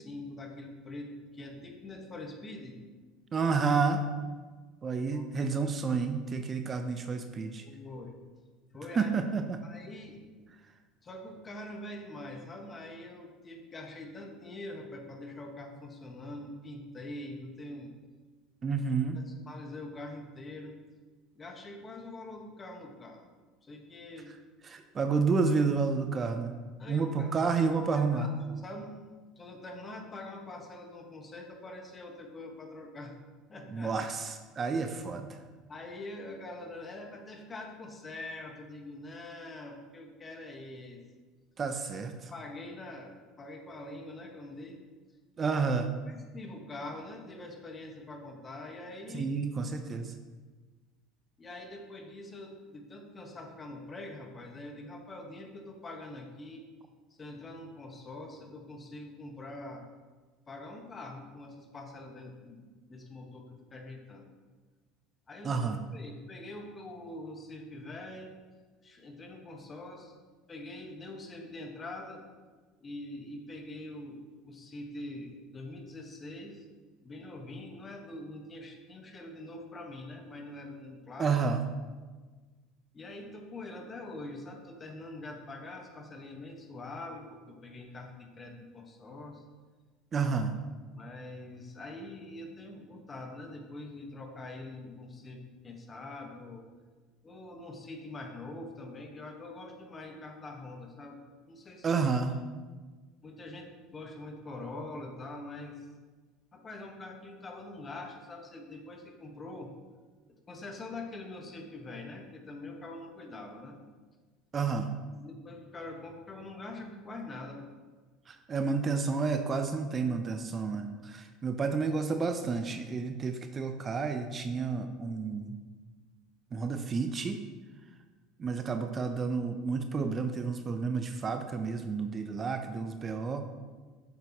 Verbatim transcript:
cinco daquele preto que é tipo Need for Speed. Aham. Uhum. Aí realizar um sonho, hein? Ter aquele carro Need for Speed. Foi. Foi aí. aí só que o carro era velho demais, sabe? Aí eu tive, gastei tanto dinheiro, rapaz, pra deixar o carro funcionando, pintei, botei um. Uhum. Personalizei o carro inteiro. Gastei quase o valor do carro no carro. Sei que. Pagou duas vezes o valor do carro, né? Aí, uma pro carro e uma pra arrumar. Sabe? Quando eu terminava de pagar uma parcela de um conserto, aparecia outra coisa pra trocar. Nossa, aí é foda. Aí a galera, era pra ter ficado com certo. Eu digo, não, porque eu quero é esse. Tá certo. Paguei, na, paguei com a língua, né? Como diz. Aham. Mas tive o carro, né? Tive a experiência pra contar. E aí. Sim, com certeza. E aí depois disso, eu, de tanto cansar de ficar no prego, rapaz, aí eu digo, rapaz, o dinheiro que eu tô pagando aqui, se eu entrar num consórcio, eu consigo comprar, pagar um carro com essas parcelas de, desse motor que eu fico ajeitando. Aí eu uhum. peguei, peguei o, o C I F velho, entrei no consórcio, peguei, dei o C I F de entrada e, e peguei o, o C I T dois mil e dezesseis, bem novinho, não, é do, não tinha, tinha um cheiro de novo pra mim, né? Mas não era um plástico. Uhum. E aí tô com ele até hoje, sabe? Tô terminando já de pagar as parcelinhas bem suaves, porque eu peguei carta de crédito no consórcio. Uhum. Mas aí eu tenho voltado, né? Depois de trocar ele num sítio, quem sabe, ou, ou num sítio mais novo também, que eu, eu gosto demais de carro da Honda, sabe? Não sei se uhum. muita gente gosta muito de Corolla e tal, mas rapaz, é um carro que o cara não gasta, sabe? Você, depois que comprou, com exceção daquele meu Civic velho, né? Que também o cara não cuidava, né? Aham. Uhum. Depois que o cara compra, o cara não gasta quase nada. É, manutenção é, quase não tem manutenção, né? Meu pai também gosta bastante. Ele teve que trocar, ele tinha um, um Honda Fit, mas acabou que tava dando muito problema, teve uns problemas de fábrica mesmo no dele lá, que deu uns B O.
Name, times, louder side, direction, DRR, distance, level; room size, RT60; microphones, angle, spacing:
voice 1, 0.0-2.8 5.1-5.3 7.6-8.2 8.7-9.1 9.6-10.3 11.0-17.9 19.3-20.8 21.3-23.2 23.6-24.4 26.8-27.3 28.0-29.0 29.4-33.1 33.5-34.0 35.7-41.0 42.3-44.8 46.1-49.3 51.4-56.6 57.2-59.8 60.5-64.3 65.3-65.6 65.9-68.4 68.8-70.2 70.5-72.3 72.8-76.7 77.0-81.3 82.9-89.4 90.9-96.6 97.2-101.2 101.5-102.0 103.2-105.9 106.5-109.7 110.3-113.8 115.1-117.6, left 2 dB, 30° left, 3 dB, 1.4 m, -44 dB
voice 2, 3.3-4.0 4.8-7.6 9.0-9.6 18.6-19.2 24.7-26.5 26.9-28.3 33.7-35.4 41.6-42.3 45.4-45.9 49.1-50.1 65.4-65.8 81.2-81.6 90.1-90.6 101.8-102.3 114.5-114.9 118.3-125.6 126.5-127.4 128.4-133.5, right 4 dB, 35° right, 7 dB, 0.6 m, -30 dB
8.0 x 6.8 x 3.0 m, 1.4 s
hypercardioid pair, 80°, 0 cm